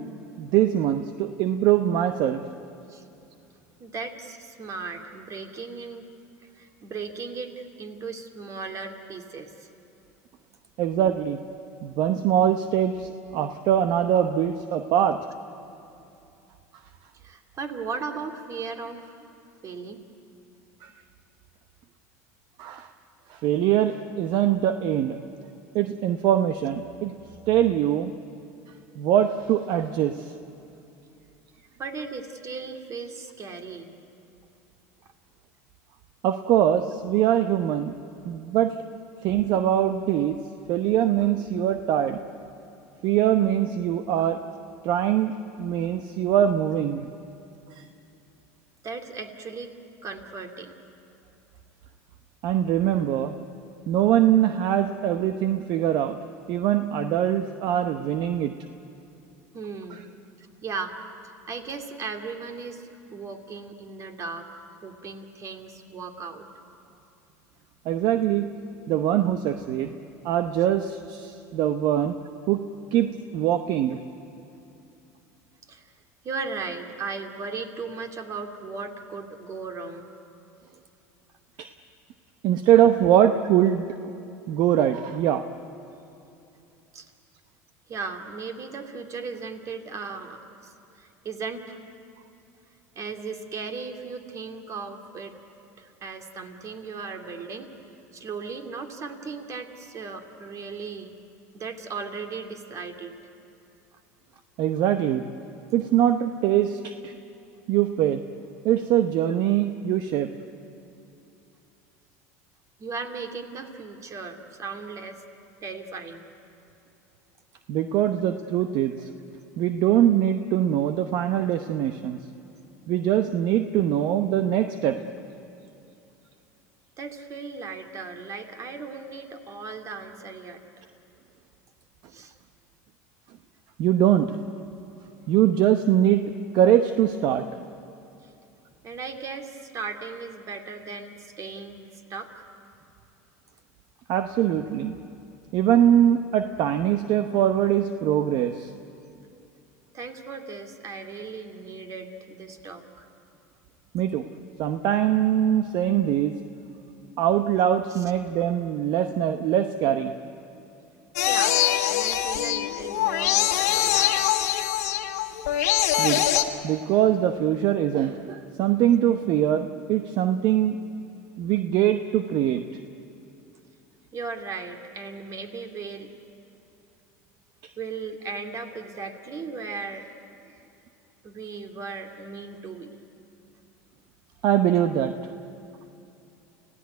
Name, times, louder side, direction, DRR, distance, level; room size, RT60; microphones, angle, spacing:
voice 1, 0.4-2.4 10.8-11.4 11.8-15.2 20.8-20.9 22.6-22.9 23.3-25.2 25.7-27.1 27.5-28.1 29.0-30.3 36.2-37.9 38.2-38.8 39.2-40.4 40.7-42.2 43.0-44.4 44.8-45.3 45.6-47.1 47.8-47.9 52.4-53.4 53.9-56.2 56.5-58.5 67.8-68.5 68.9-69.9 70.2-72.2 72.5-72.6 72.9-74.0 81.6-81.7 82.4-83.9 84.5-85.4 104.6-105.3 105.7-107.1 107.7-108.2 108.6-110.3 117.7-119.1 119.6-122.2 122.9-125.0 133.8-134.4 135.3-136.2 136.5-137.5 144.1-145.0 145.5-148.7 153.9-154.2 154.6-156.3 157.2-160.1 166.0-166.2 166.6-170.8 171.4-172.6 184.4-185.1, right 11 dB, 60° right, 8 dB, 0.9 m, -22 dB
voice 2, 3.8-6.1 6.5-9.7 17.2-19.1 19.6-20.0 31.8-33.9 44.2-44.3 48.8-49.7 50.0-50.8 59.5-60.1 60.4-61.0 61.5-66.5 75.7-75.9 76.2-80.1 86.9-87.1 87.9-91.8 92.9-95.4 95.8-97.8 98.1-101.1 101.5-103.2 112.8-115.2 115.6-116.2 127.0-130.6 132.1-132.3 138.2-138.3 138.8-142.5 149.9-153.1 157.9-158.0 161.3-164.2 174.1-176.1 177.8-180.1 181.2-183.0, right 4 dB, 40° right, 5 dB, 2.6 m, -37 dB
sound 1, 161.2-166.4, left 12 dB, 85° left, 1.6 m, -23 dB
29.0 x 16.5 x 9.4 m, 2.8 s
hypercardioid pair, 90°, 8 cm